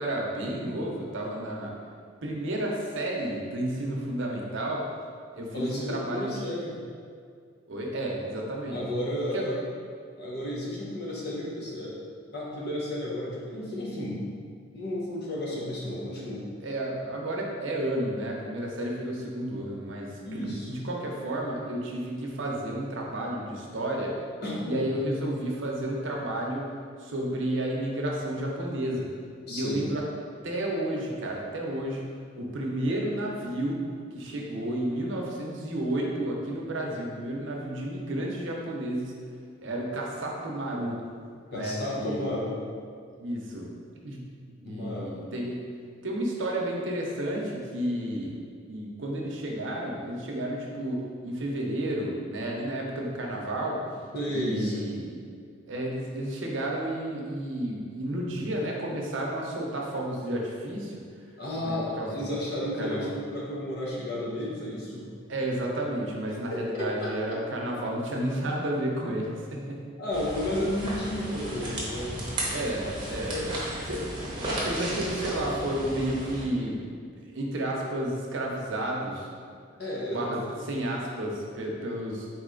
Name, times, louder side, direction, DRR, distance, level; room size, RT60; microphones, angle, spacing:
voice 1, 0.0-1.7 2.2-4.9 5.3-6.3 7.7-8.8 9.3-9.5 16.6-24.1 24.6-26.7 27.0-29.1 29.5-30.1 30.4-32.1 32.4-33.8 34.1-39.1 39.6-41.0 41.5-42.3 43.2-43.7 44.0-44.2 44.6-45.6 46.0-48.4 48.7-53.8 54.3-55.2 55.7-60.9 61.6-62.4 62.8-63.2 65.3-69.9 72.5-73.3 73.9-76.8 77.2-79.3 80.1-82.3, right 1 dB, 65° right, -1 dB, 0.7 m, -31 dB
voice 2, 5.5-6.8 8.7-9.6 10.2-12.0 12.3-14.4 14.7-16.5 20.2-20.7 24.4-24.9 29.5-29.8 41.5-42.6 44.6-45.1 54.1-54.8 61.4-65.1 66.5-67.4 70.0-72.2 73.2-73.5 74.8-75.0 79.8-80.5, left 1 dB, 50° left, -5 dB, 0.9 m, -32 dB
sound 1, 70.1-76.5, right 1 dB, 25° right, 0.8 m, -34 dB
4.2 x 3.2 x 3.8 m, 2.2 s
head